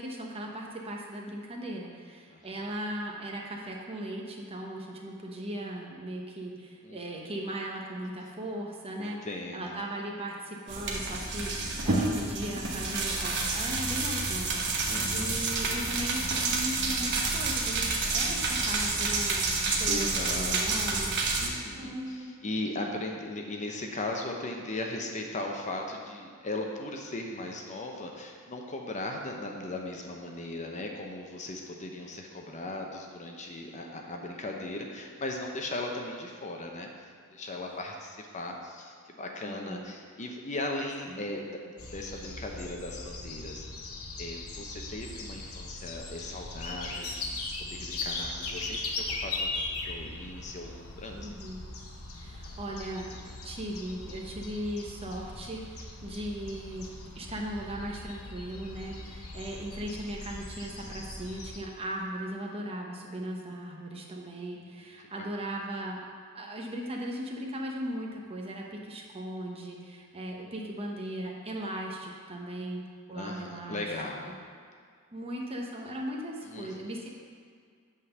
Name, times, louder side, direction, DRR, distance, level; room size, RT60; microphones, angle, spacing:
voice 1, 0.0-9.2 9.5-19.5 19.8-21.1 21.7-22.3 39.4-39.9 41.1-41.2 51.1-51.7 52.1-56.9 57.1-66.0 66.3-73.9 75.1-77.1, right 1 dB, 25° right, -1 dB, 0.9 m, -38 dB
voice 2, 6.8-7.3 9.0-9.8 14.8-15.4 19.8-20.8 21.3-36.9 37.3-43.6 44.2-47.3 47.6-51.3 58.9-59.1 65.2-65.3 73.1-74.3 76.5-76.9, left 2 dB, 35° left, 1 dB, 0.7 m, -38 dB
sound 1, 10.7-21.5, right 3 dB, 55° right, 1.1 m, -29 dB
sound 2, 41.8-61.6, left 3 dB, 70° left, 0.9 m, -39 dB
8.4 x 3.8 x 6.6 m, 2.2 s
head